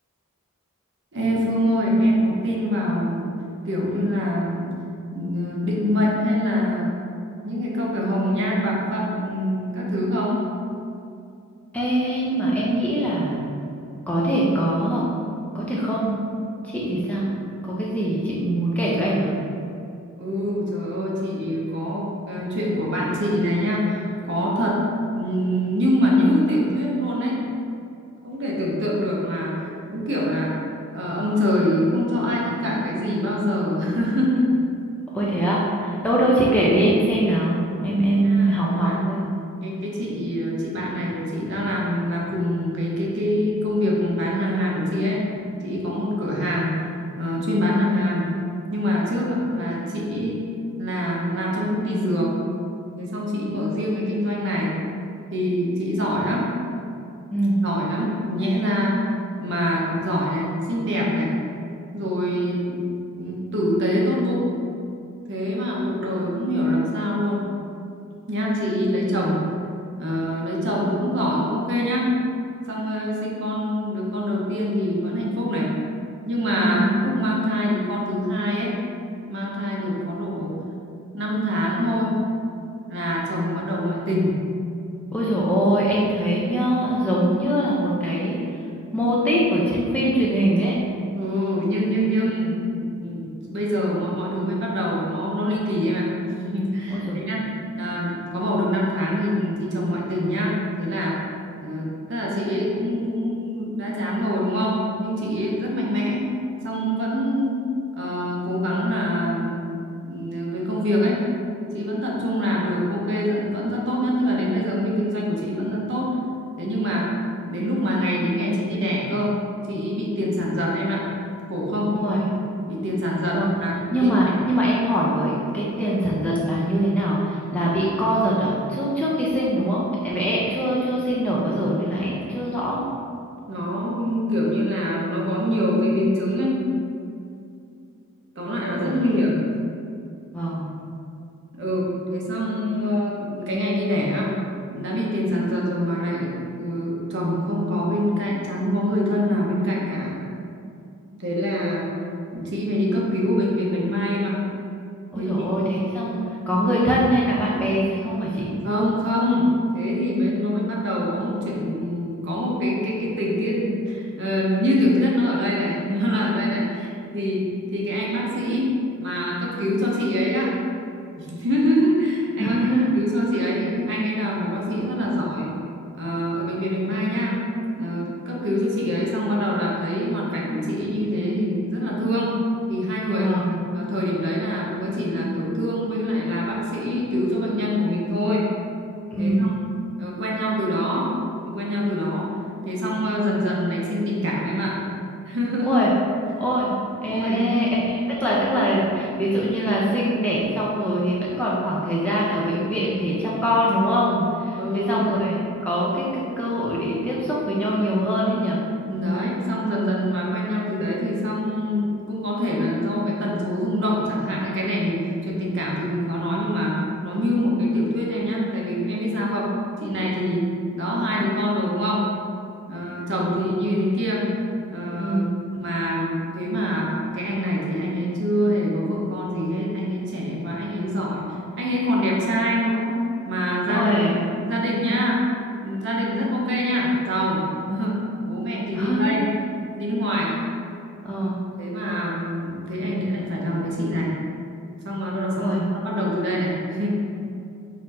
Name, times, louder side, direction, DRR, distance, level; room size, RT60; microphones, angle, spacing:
voice 1, 1.1-3.3 3.7-4.7 5.1-7.0 7.4-10.4 20.2-24.8 25.1-27.4 28.2-30.5 30.9-34.5 36.1-36.2 38.2-39.0 39.6-45.2 45.6-46.7 47.2-48.3 48.7-50.5 50.8-52.3 53.0-54.7 55.3-56.5 57.6-61.3 61.9-62.8 63.1-64.4 65.3-67.5 68.3-69.4 70.0-72.1 72.7-75.7 76.3-78.8 79.2-80.6 81.1-82.2 82.9-84.4 91.2-96.1 96.4-97.4 97.7-101.2 101.6-106.3 106.6-107.6 108.0-109.6 110.1-111.2 111.7-116.1 116.6-117.1 117.5-119.4 119.7-121.1 121.5-122.0 122.7-124.4 133.5-136.6 138.4-139.4 141.6-144.3 144.7-146.3 146.5-150.1 151.2-151.9 152.3-154.4 155.2-155.5 158.6-159.5 159.7-167.4 167.7-168.7 169.0-170.5 171.2-172.6 172.9-175.5 175.9-177.4 177.8-182.4 182.7-183.3 183.7-188.5 189.2-189.6 190.0-191.1 191.4-192.3 192.6-194.8 195.3-195.8 197.1-197.5 204.5-205.1 208.8-216.8 217.0-219.5 219.8-220.5 220.7-222.1 222.7-224.3 224.7-225.2 225.5-231.2 231.6-233.0 233.3-234.1 234.4-235.2 235.6-239.2 239.8-240.3 241.6-244.1 244.8-246.9, equal, 55° right, -3 dB, 0.8 m, -24 dB
voice 2, 11.7-13.5 14.1-15.1 15.5-16.2 16.6-17.3 17.6-19.3 35.1-39.2 57.3-57.7 76.6-76.9 85.1-88.6 88.9-90.8 96.9-97.2 121.9-122.2 123.3-123.5 123.9-132.8 138.8-139.3 140.3-140.8 155.1-158.5 172.4-172.9 183.1-183.6 189.1-189.5 195.7-195.9 196.4-205.4 205.6-208.6 225.0-225.4 233.7-234.2 238.7-239.1 240.2-240.4 241.0-241.5 245.4-245.6, equal, 5° left, -6 dB, 0.5 m, -23 dB
4.2 x 2.6 x 4.1 m, 2.5 s
head